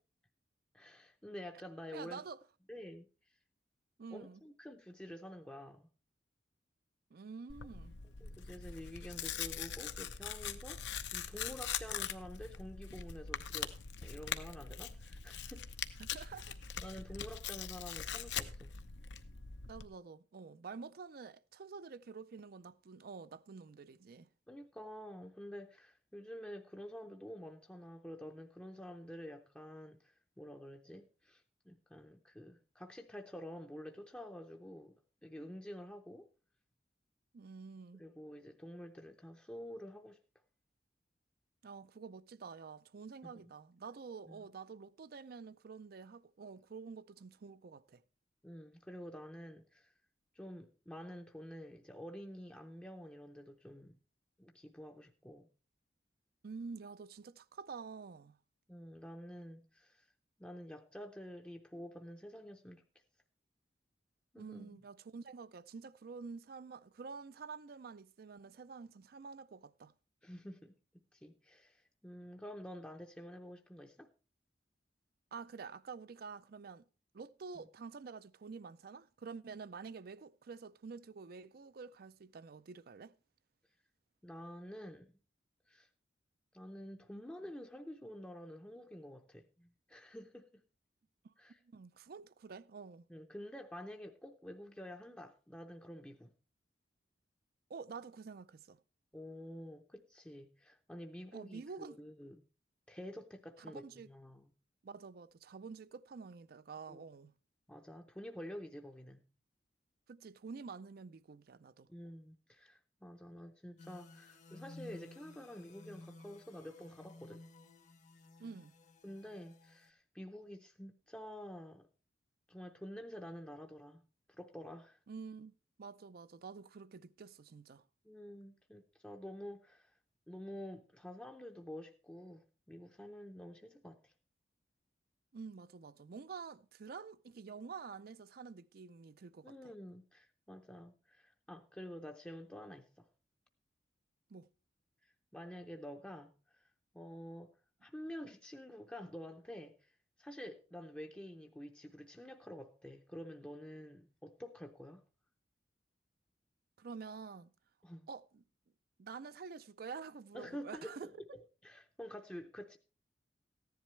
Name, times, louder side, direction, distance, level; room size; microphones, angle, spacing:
voice 1, 0.7-2.2 2.7-3.4 4.1-5.9 8.2-15.7 16.8-18.7 24.5-36.3 38.0-40.2 43.2-43.3 44.3-44.4 48.4-49.9 50.3-53.9 54.4-55.5 58.7-60.1 60.4-62.8 64.3-64.8 70.2-74.1 84.2-85.1 85.7-85.9 86.5-90.6 91.4-91.6 93.1-96.3 99.1-102.4 102.9-104.5 106.9-107.0 107.7-109.3 111.9-117.4 119.0-121.9 122.5-124.0 124.4-125.0 128.0-130.0 130.3-134.1 139.4-143.1 145.0-146.7 146.9-147.5 147.8-149.9 150.2-155.0 157.8-158.0 160.3-162.8, equal, 5° left, 0.6 m, -49 dB
voice 2, 1.9-2.4 4.0-4.4 7.1-7.9 16.0-16.6 19.7-24.3 37.3-38.0 41.6-48.0 56.4-58.4 64.4-69.9 75.3-76.9 77.1-83.1 91.2-91.3 91.6-93.1 97.7-98.8 101.3-102.0 103.6-104.1 104.8-107.3 110.1-111.9 118.4-118.7 125.1-125.5 125.8-127.8 135.3-139.7 144.3-144.5 156.8-157.5 158.1-158.4 159.0-161.1, right 5 dB, 55° right, 0.4 m, -48 dB
Tearing, 7.5-19.9, left 8 dB, 80° left, 0.7 m, -42 dB
sound 1, 113.8-119.9, left 2 dB, 45° left, 0.9 m, -55 dB
15.0 x 10.5 x 3.2 m
head